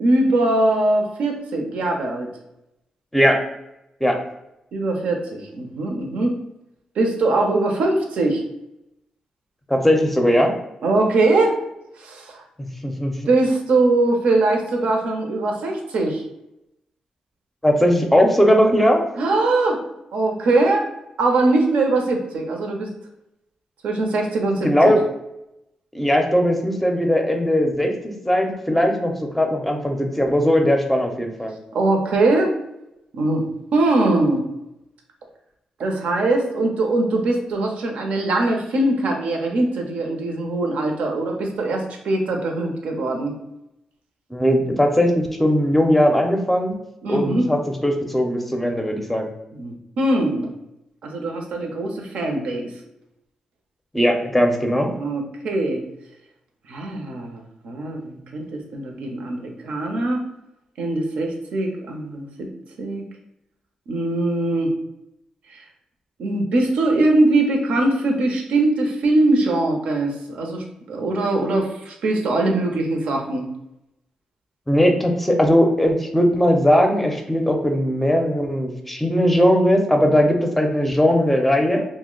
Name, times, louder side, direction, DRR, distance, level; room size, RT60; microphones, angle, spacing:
voice 1, 0.0-2.3 4.7-6.4 7.0-8.4 10.8-11.6 12.0-12.4 13.3-16.2 19.2-19.8 20.1-20.9 21.2-22.9 23.8-24.7 31.7-32.6 33.1-34.4 35.8-43.4 47.0-47.5 49.5-50.5 51.0-52.7 54.9-55.8 56.7-60.2 60.8-62.5 62.8-63.1 63.9-64.7 65.5-65.6 66.2-73.5, right 2 dB, 80° right, 2 dB, 0.6 m, -21 dB
voice 2, 9.7-10.5 12.6-13.2 17.6-19.0 24.6-25.0 25.9-31.5 44.3-46.7 47.1-49.3 53.9-54.9 74.7-81.8, equal, 5° left, 4 dB, 0.5 m, -19 dB
2.7 x 2.1 x 3.7 m, 0.87 s
cardioid pair, 85°, 2 cm